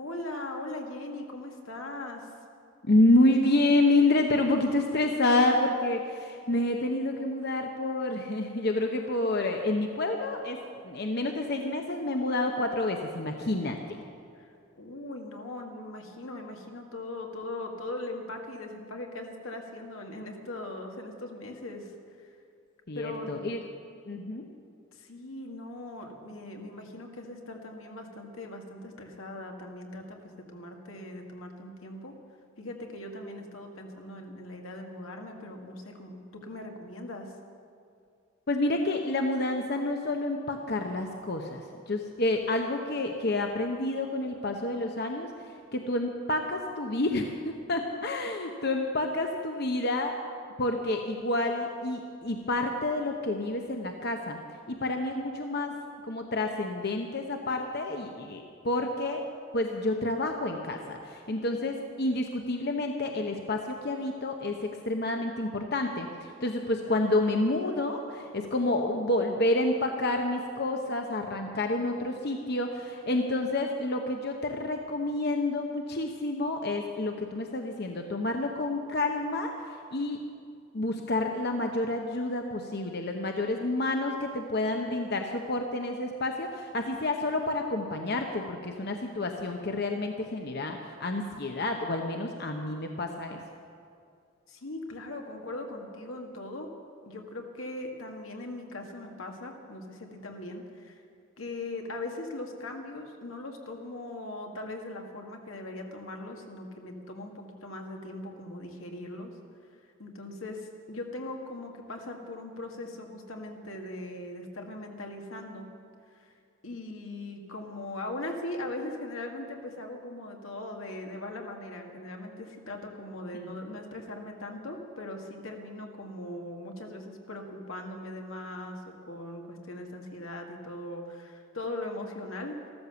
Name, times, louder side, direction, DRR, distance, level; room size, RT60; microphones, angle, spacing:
voice 1, 0.0-2.3 14.4-22.4 23.0-23.4 24.9-30.2 30.5-32.1 32.6-37.3 94.5-96.7 97.1-101.0 101.4-109.3 110.0-115.7 116.1-116.3 116.6-132.6, left 2 dB, 85° left, 2 dB, 1.8 m, -40 dB
voice 2, 2.8-10.6 10.8-14.0 22.9-23.6 24.1-24.5 38.5-50.1 50.6-54.4 54.7-55.7 56.1-59.2 59.5-79.5 79.9-80.2 80.7-93.4 123.3-123.6, left 2 dB, 50° left, 3 dB, 0.9 m, -29 dB
14.0 x 13.5 x 6.9 m, 2.4 s
head